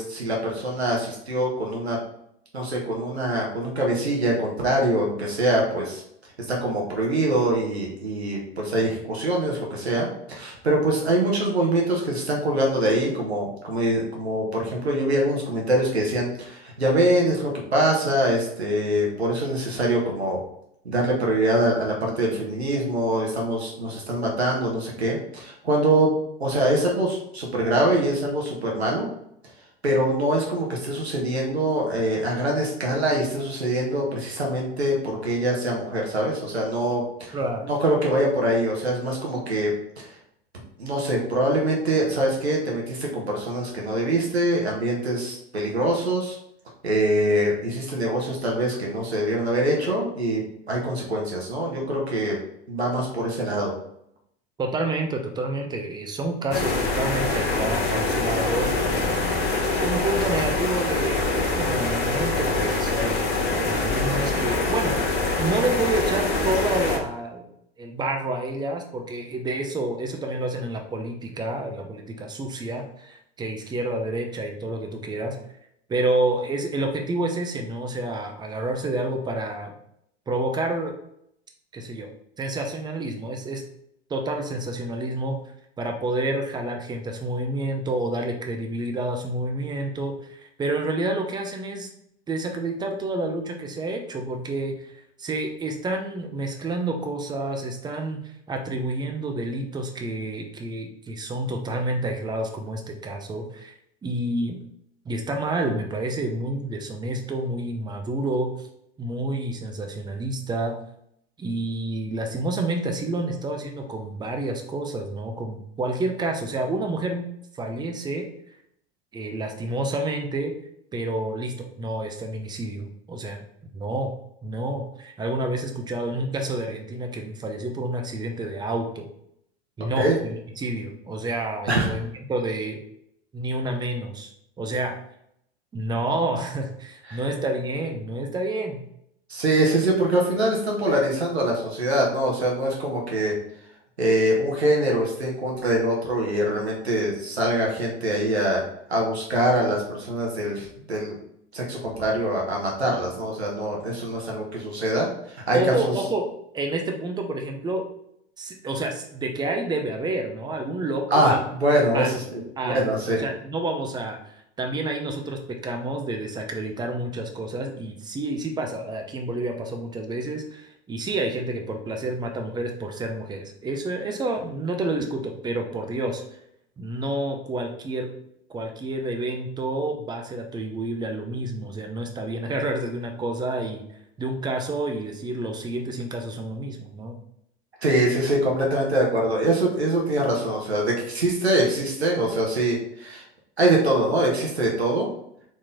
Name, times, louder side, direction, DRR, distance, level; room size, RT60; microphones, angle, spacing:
voice 1, 0.0-2.0 2.5-6.0 6.4-20.4 20.8-26.1 26.4-29.1 29.8-39.7 40.0-40.2 40.8-46.4 46.8-52.4 52.7-53.7 130.0-130.2 131.7-131.9 137.1-137.2 139.3-143.3 144.0-148.6 148.9-151.2 151.5-155.9 161.1-163.2 187.8-193.2 193.6-195.1, right 1 dB, 85° right, -1 dB, 1.0 m, -24 dB
voice 2, 37.3-37.7 54.6-59.1 59.7-67.5 67.8-75.4 75.9-79.7 80.3-80.9 81.7-82.1 82.4-83.6 84.1-85.4 85.8-91.9 92.3-103.7 104.0-104.6 105.0-108.7 109.0-110.8 111.4-118.3 119.1-120.5 120.9-123.4 123.7-124.1 124.4-129.1 129.8-132.8 133.3-134.3 134.6-134.9 135.7-138.8 155.5-156.3 156.5-157.9 158.4-161.4 161.9-162.2 162.6-176.2 176.8-178.1 178.5-183.8 184.2-187.2, right 2 dB, 15° right, 3 dB, 0.7 m, -29 dB
sound 1, 56.5-67.0, left 3 dB, 30° left, 1.1 m, -24 dB
4.3 x 3.1 x 3.8 m, 0.73 s
figure-of-eight pair, 85°, 32 cm